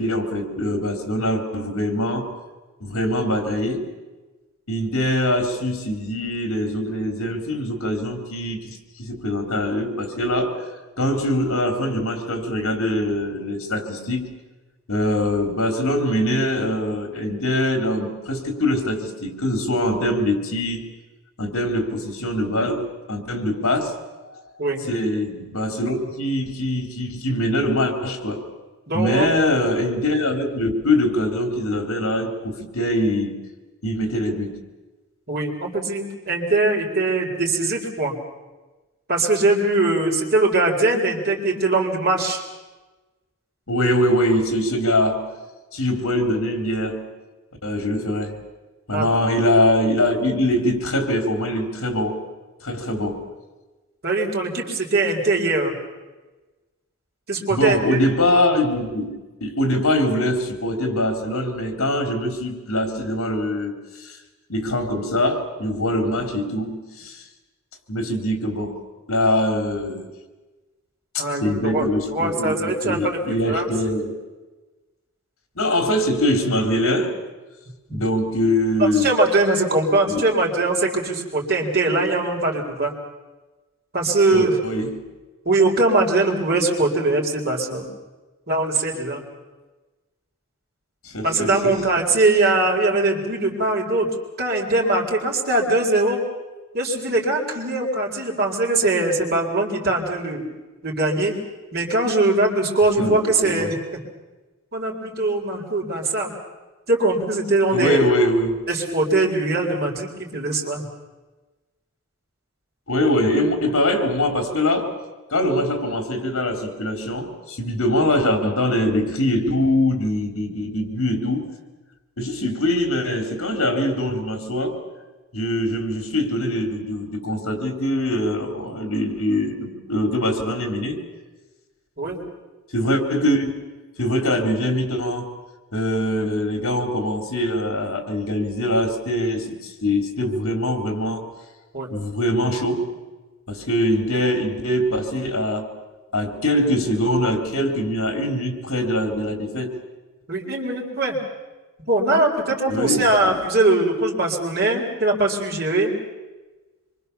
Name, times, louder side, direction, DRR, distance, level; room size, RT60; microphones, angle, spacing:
voice 1, 0.0-2.3 2.8-3.9 4.7-10.7 11.0-14.3 14.9-20.9 21.4-24.0 24.3-24.4 24.9-28.4 28.9-33.4 33.8-34.6 43.7-45.3 45.7-47.1 47.6-48.5 48.9-52.3 52.6-53.3 57.5-64.2 64.5-67.2 67.9-68.8 69.1-70.1 71.1-74.2 75.6-77.2 77.9-79.1 80.1-80.2 84.3-85.1 91.0-91.8 103.0-103.7 107.7-108.6 112.9-114.9 115.3-121.5 122.2-124.8 125.3-131.0 132.7-133.5 134.0-135.3 135.7-141.3 141.9-142.9 143.5-145.7 146.1-149.7 152.7-153.4, left 1 dB, 80° left, 6 dB, 3.9 m, -23 dB
voice 2, 28.9-29.3 35.3-38.2 39.1-42.4 48.9-49.1 54.0-55.8 57.3-58.0 71.2-73.7 77.9-78.0 78.8-82.9 83.9-84.6 85.5-87.9 88.5-89.2 91.2-94.1 94.4-96.2 96.7-100.4 100.8-101.4 101.7-103.8 104.7-106.3 106.9-108.0 108.7-110.8 132.0-132.2 141.7-141.9 150.3-151.2 151.9-155.9, right 2 dB, 45° right, 0 dB, 4.1 m, -21 dB
26.0 x 24.0 x 7.0 m, 1.2 s
head